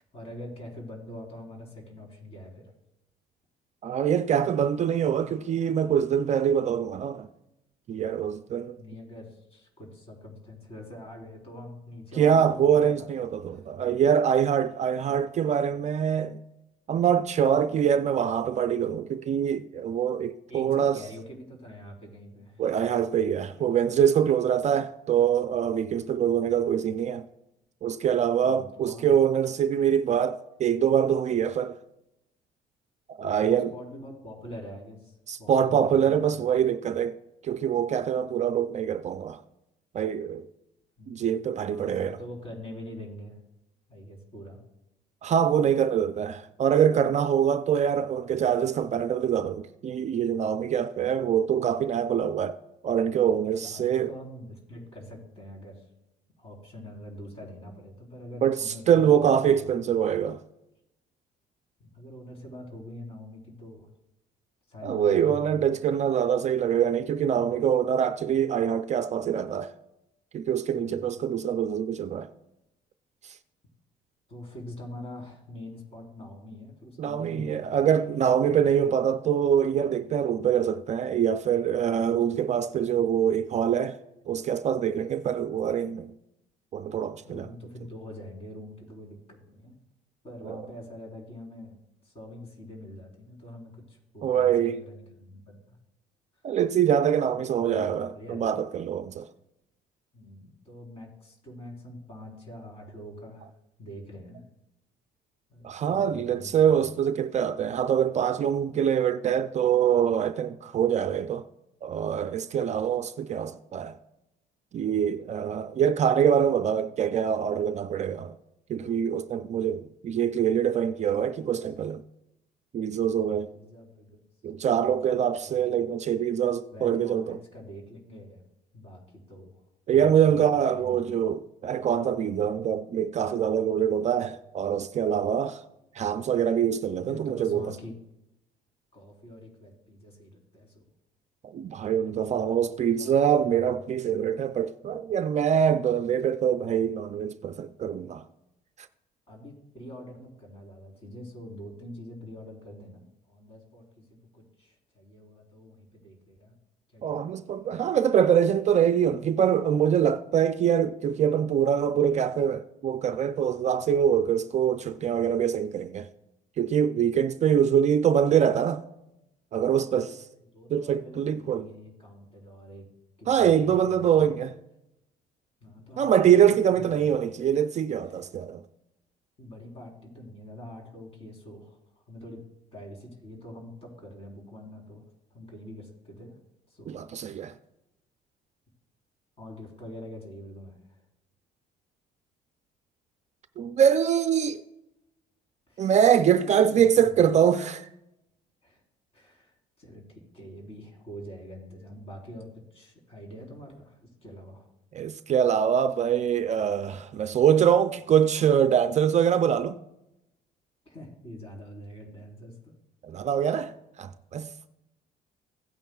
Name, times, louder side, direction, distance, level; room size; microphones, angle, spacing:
voice 1, 0.0-2.7 8.8-13.1 13.5-13.6 20.5-22.6 23.6-24.0 28.4-29.1 33.4-36.3 41.0-41.3 41.7-43.4 43.9-44.6 53.6-55.9 56.4-59.7 61.8-63.9 64.7-65.7 70.7-71.1 74.3-78.3 78.8-79.0 87.2-89.8 90.2-91.8 92.0-95.8 97.3-98.6 100.1-103.5 103.8-104.4 105.5-106.9 121.0-121.6 123.5-124.2 124.7-125.0 125.4-125.6 126.7-128.4 128.7-129.6 129.9-131.1 137.0-137.9 138.9-140.8 142.0-143.9 149.3-153.8 154.3-156.5 156.9-157.3 167.5-167.9 169.8-170.2 170.5-172.9 173.2-174.3 175.6-177.0 178.1-178.2 179.4-182.4 182.7-185.0 185.3-186.4 186.7-187.0 189.4-191.0 195.7-195.9 196.3-197.3 198.6-198.8 199.1-204.7 210.8-212.7, left 1 dB, 35° left, 4.0 m, -44 dB
voice 2, 3.8-7.3 7.9-8.8 12.2-16.4 16.9-21.0 22.6-27.3 27.8-31.8 33.1-33.7 35.3-37.2 37.4-39.4 39.9-40.5 41.1-42.2 45.2-52.6 52.8-54.1 58.4-60.4 64.8-69.7 70.3-72.3 77.0-84.0 84.3-86.1 86.7-87.5 90.5-90.6 94.2-94.8 96.4-99.3 105.6-111.4 111.8-114.0 114.7-118.4 118.7-122.0 122.7-123.5 124.4-127.4 129.9-135.6 135.9-137.7 141.5-148.2 157.0-166.1 166.6-168.8 169.5-170.2 170.7-171.7 173.3-174.5 176.0-178.6 186.9-187.5 193.6-194.6 195.8-197.9 204.9-209.8 213.0-213.7 214.0-214.5, right 9 dB, 45° right, 0.4 m, -24 dB
16.5 x 9.1 x 2.4 m
cardioid pair, 110°, 17 cm